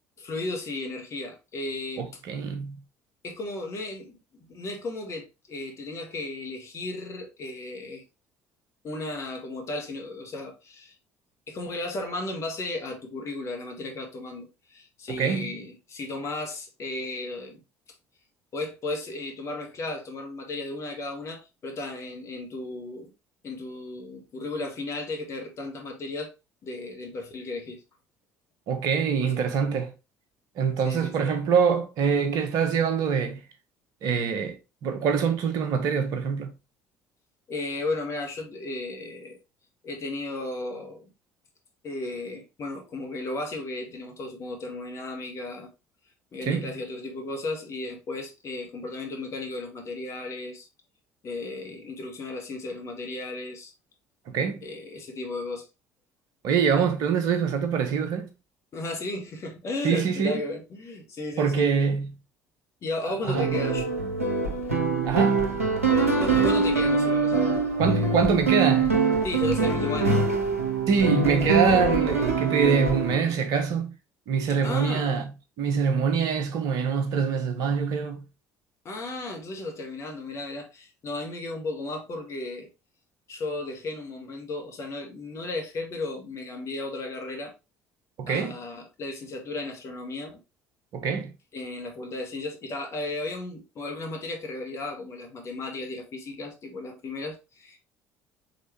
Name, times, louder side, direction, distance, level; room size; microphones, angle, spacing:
voice 1, 0.2-2.0 3.2-4.2 4.5-8.0 8.8-10.9 11.5-17.6 18.5-23.1 23.4-26.3 26.6-27.8 29.3-29.4 30.8-31.3 37.5-39.4 39.8-41.1 41.8-45.7 46.3-50.7 51.2-53.7 54.6-55.7 58.7-61.7 62.8-64.0 66.2-68.2 69.2-70.3 74.6-75.2 78.8-82.7 83.3-87.5 88.3-90.4 91.5-97.8, left 2 dB, 40° left, 1.6 m, -35 dB
voice 2, 2.0-2.8 15.2-15.5 28.7-29.9 30.6-33.4 34.0-34.6 34.8-36.5 46.4-46.7 54.3-54.7 56.4-58.3 59.8-60.4 61.4-62.1 63.3-63.5 65.1-65.4 67.8-68.9 70.9-73.9 74.3-75.3 75.6-78.2 88.2-88.6 90.9-91.3, right 6 dB, 55° right, 1.0 m, -24 dB
sound 1, 63.3-73.2, right 4 dB, 90° right, 0.7 m, -24 dB
5.3 x 3.2 x 3.1 m
figure-of-eight pair, 55°, 7 cm